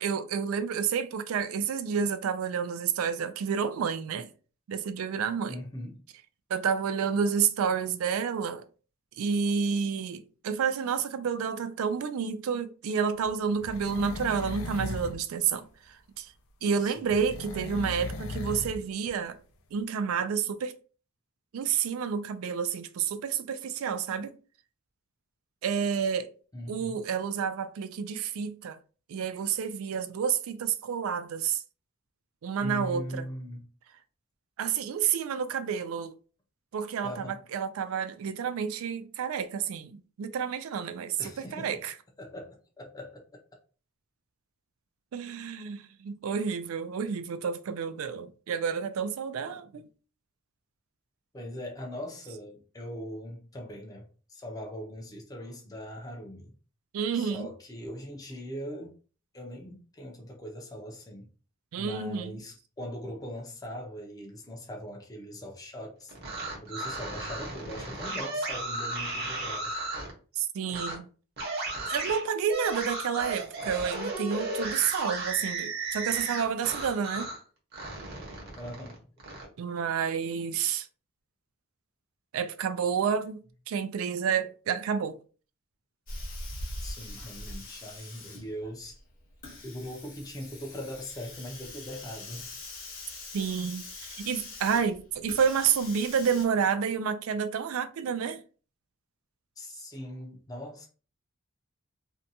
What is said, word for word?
Eu, eu lembro, eu sei porque esses dias eu tava olhando os stories dela, que virou mãe, né? Decidiu virar mãe. Uhum. Eu tava olhando os stories dela e eu falei assim, nossa, o cabelo dela tá tão bonito e ela tá usando o cabelo natural, ela não tá mais usando extensão. E eu lembrei que teve uma época que você via em camada super em cima no cabelo, assim, tipo, super superficial, sabe? É, o, Uhum. ela usava aplique de fita e aí você via as duas fitas coladas, uma na outra. Hum. Assim, em cima no cabelo. Porque ela tava, Aham. ela tava literalmente careca, assim. Literalmente não, né? Mas super careca. Horrível, horrível tava o cabelo dela. E agora tá tão saudável. Pois é, a nossa, eu também, né, salvava alguns stories da Harumi. Só Uhum, que hoje em dia eu nem tenho tanta coisa salva assim. uhum. Mas quando o grupo lançava e eles lançavam aqueles offshots, meu Deus do céu, eu baixava tudo. Eu acho que eu tenho todos salvo em dois mil e vinte e três. Sim. Eu não apaguei nada daquela época. Eu ainda tenho tudo salvo, assim. Só que eu só salvava da Sudana, né? Aham. Mas época boa que a empresa acabou. Sim, realmente. Ai, meu Deus. O grupo que tinha tudo pra dar certo, mas deu tudo errado. Sim. E, ai, e foi uma subida demorada e uma queda tão rápida, né? Sim, nossa.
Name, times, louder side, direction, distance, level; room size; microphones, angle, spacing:
voice 1, 0.0-4.3 4.7-5.6 6.5-8.6 9.2-16.3 16.6-19.4 19.7-20.7 21.5-24.3 25.6-26.3 26.7-28.8 29.1-31.6 32.4-33.3 34.6-36.1 36.7-42.0 45.1-49.9 56.9-57.5 61.7-62.4 70.4-71.1 71.5-77.3 79.6-80.9 82.3-85.2 93.3-98.4, right 6 dB, 80° right, 0.3 m, -30 dB
voice 2, 5.5-6.0 16.8-17.1 26.5-27.0 32.6-33.7 37.0-37.4 41.2-41.8 42.2-43.2 51.3-56.5 57.1-59.0 59.3-61.3 61.8-66.1 66.6-69.8 78.6-79.0 86.8-89.0 89.6-92.5 99.6-100.9, equal, 15° left, 0.5 m, -40 dB
sound 1, 13.2-15.2 17.1-18.8 19.1-19.2, left 2 dB, 80° left, 0.4 m, -37 dB
sound 2, 66.1-70.1 70.7-70.9 71.4-77.4 77.7-79.4, right 2 dB, 50° right, 0.9 m, -35 dB
Hiss, 86.1-96.5, left 2 dB, 40° left, 0.9 m, -43 dB
2.6 x 2.2 x 2.7 m
head